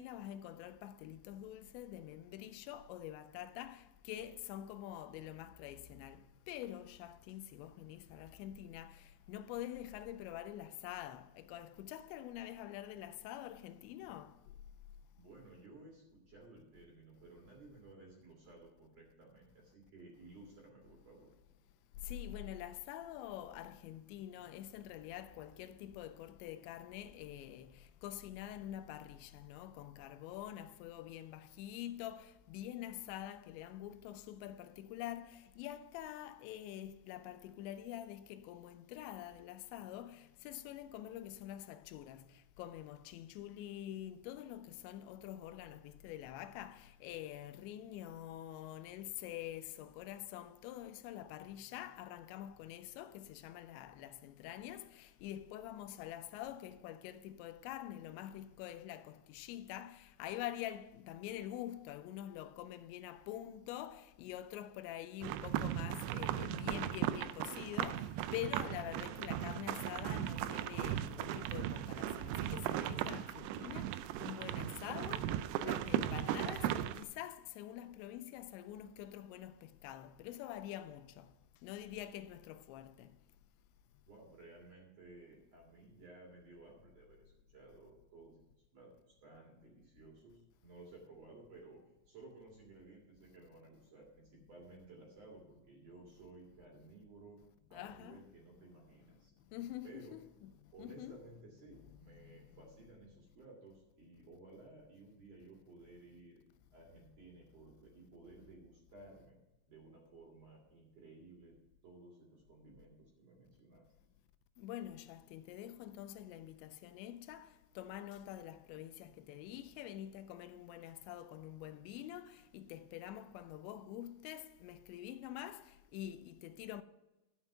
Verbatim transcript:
Vas a encontrar pastelitos dulces de membrillo o de batata que son como de lo más tradicional. Pero, Justin, si vos venís a la Argentina, no podés dejar de probar el asado. ¿Escuchaste alguna vez hablar del asado argentino? Bueno, yo he escuchado el término, pero nadie me lo ha desglosado correctamente, así que ilústrame, por favor. Sí, bueno, el asado argentino es en realidad cualquier tipo de corte de carne eh, cocinada en una parrilla, ¿no? Con carbón, a fuego bien bajito, bien asada, que le da un gusto súper particular. Y acá eh, la particularidad es que como entrada del asado se suelen comer lo que son las achuras. Comemos chinchulín, todo lo que son otros órganos, ¿viste? De la vaca, eh, riñón, el seso, corazón, todo eso a la parrilla. Arrancamos con eso, que se llama la, las entrañas, y después vamos al asado, que es cualquier tipo de carne. Lo más rico es la costillita. Ahí varía el, también el gusto, algunos lo comen bien a punto y otros por ahí un poco más eh, bien, bien, bien cocido, pero la verdad es que la carne asada no tiene punto de comparación. Así que si venís a Argentina, un buen asado, las empanadas y quizás, según las provincias, algunos que otros buenos pescados, pero eso varía mucho. No diría que es nuestro fuerte. Wow, realmente a mí ya me dio hambre de haber escuchado todos estos platos tan deliciosos. No los he probado, pero solo con los ingredientes sé que me van a gustar, principalmente el asado, porque yo soy carnívoro, algo que no te imaginas. Pero honestamente sí, me fascinan esos platos y ojalá y un día yo poder ir a Argentina y poder degustarme de una forma increíble todos esos condimentos que me mencionaste. Bueno, Justin, te dejo entonces la invitación hecha. Toma nota de las provincias que te dije, venite a comer un buen asado con un buen vino y te esperamos cuando vos gustes. Me escribís nomás y, y te tiro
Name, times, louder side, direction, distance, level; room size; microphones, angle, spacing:
voice 1, 0.0-14.4 22.0-81.4 81.6-83.1 97.7-98.2 99.5-101.2 101.7-102.3 114.6-126.8, left 12 dB, 85° left, 2.8 m, -46 dB
voice 2, 15.1-21.3 84.0-97.4 97.7-99.3 99.8-100.2 100.7-106.4 106.7-109.4 109.7-111.5 111.8-113.9, right 3 dB, 45° right, 2.5 m, -57 dB
sound 1, 65.2-77.0, right 12 dB, 85° right, 2.4 m, -37 dB
12.0 x 5.9 x 5.8 m
omnidirectional pair, 5.1 m